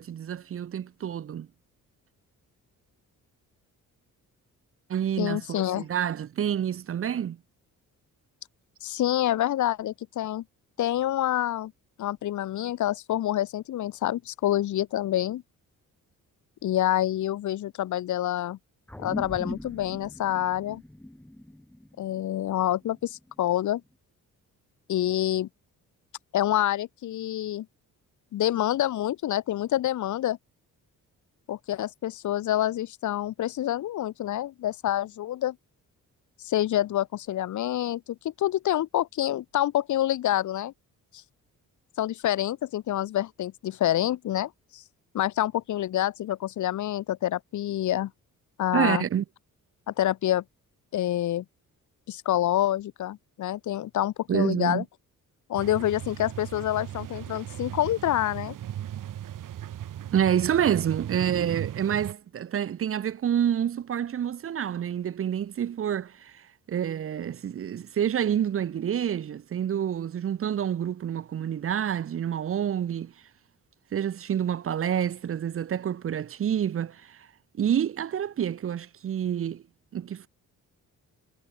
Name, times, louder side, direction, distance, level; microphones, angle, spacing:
voice 1, 0.0-1.5 4.9-7.4 48.7-49.2 54.3-54.8 60.1-73.1 73.9-77.3 77.6-79.6 79.9-80.3, right 9 dB, 40° right, 0.7 m, -28 dB
voice 2, 5.2-5.9 8.8-10.4 10.8-11.7 12.0-15.4 16.6-18.6 19.0-20.8 22.0-23.8 24.9-25.5 26.3-27.7 28.3-30.4 31.5-35.6 36.4-40.7 42.0-44.8 45.1-48.1 48.6-49.1 49.9-50.4 50.9-51.4 52.1-54.8 55.5-58.5, left 13 dB, 60° left, 0.7 m, -27 dB
sound 1, 18.9-23.6, left 1 dB, 5° left, 3.1 m, -41 dB
sound 2, 55.5-62.1, right 11 dB, 70° right, 3.0 m, -37 dB
wide cardioid pair, 155°, 33 cm